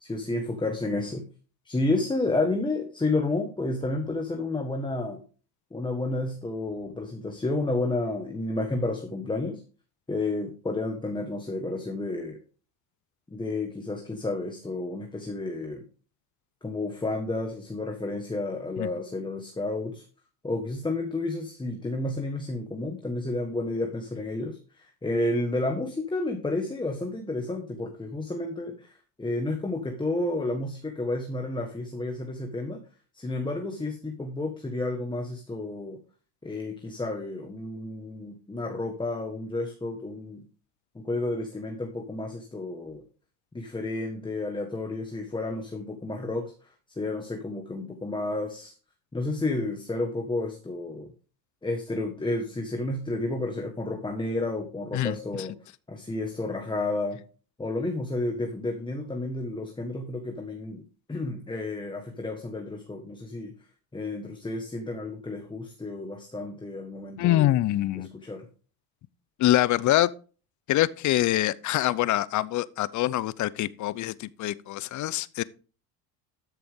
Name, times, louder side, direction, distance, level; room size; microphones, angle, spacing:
voice 1, 0.0-1.2 1.6-5.2 5.7-9.6 10.1-12.4 13.3-15.8 16.6-20.0 20.4-32.8 33.1-36.0 36.4-40.4 40.9-43.0 43.5-48.7 49.1-51.1 51.6-55.5 55.9-57.2 57.6-60.8 61.1-63.5 63.9-67.5 67.9-68.5, left 2 dB, 10° left, 1.5 m, -31 dB
voice 2, 67.2-68.1 69.4-70.1 70.7-75.4, left 15 dB, 40° left, 0.6 m, -25 dB
13.0 x 6.8 x 3.6 m
supercardioid pair, 105°, 44 cm